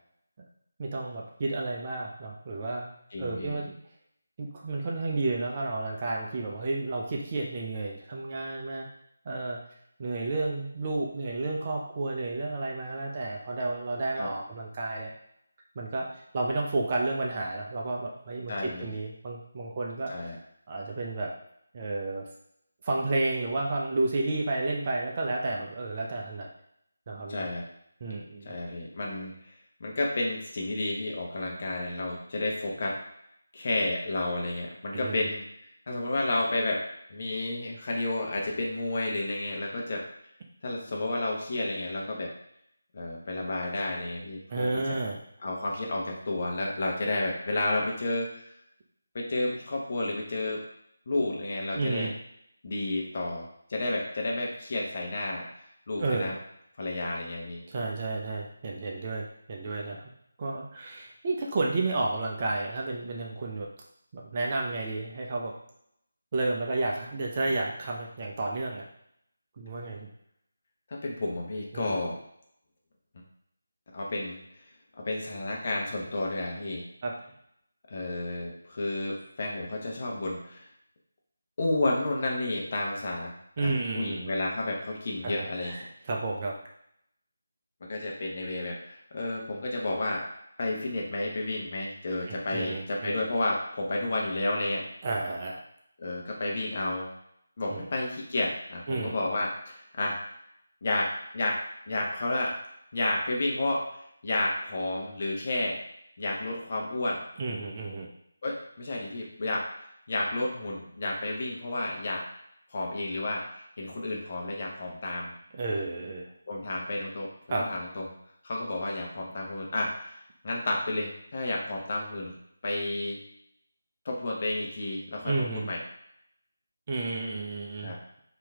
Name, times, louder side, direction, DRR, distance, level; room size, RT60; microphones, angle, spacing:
voice 1, 0.8-2.9 3.2-3.7 4.4-8.9 9.2-9.6 10.0-15.1 15.7-20.3 20.7-21.3 21.7-22.3 22.8-26.5 27.1-27.5 28.0-28.5 34.9-35.3 44.5-45.2 51.7-52.1 56.0-56.3 57.7-60.0 60.4-63.7 64.1-65.5 66.3-68.9 69.6-70.1 71.7-72.0 77.0-77.1 83.6-84.3 85.2-86.5 92.3-93.2 95.0-95.6 97.7-97.9 98.9-99.2 107.4-108.1 115.5-116.3 117.5-117.7 125.2-125.7 126.9-127.9, right 2 dB, 30° right, -1 dB, 0.7 m, -31 dB
voice 2, 3.1-3.6 14.2-14.3 18.5-18.9 20.1-20.4 27.3-27.6 28.4-29.3 29.8-32.9 33.5-35.4 35.9-36.8 37.1-40.0 40.6-42.3 42.9-45.0 45.4-48.5 49.1-50.6 51.1-52.1 52.6-55.5 55.9-56.4 56.8-57.6 71.0-72.1 73.9-74.4 75.0-76.9 77.9-80.7 81.6-83.3 83.6-85.7 87.9-90.3 90.6-94.9 96.0-97.1 97.6-100.2 100.8-101.6 101.9-102.5 102.9-105.8 106.2-107.2 108.4-109.7 110.1-112.2 112.7-113.4 113.8-115.3 116.5-118.1 118.4-119.9 120.4-122.3 122.6-123.2 124.0-125.8 127.8-128.0, left 2 dB, 40° left, -1 dB, 1.1 m, -31 dB
4.6 x 3.0 x 3.6 m, 0.73 s
figure-of-eight pair, 160°, 0 cm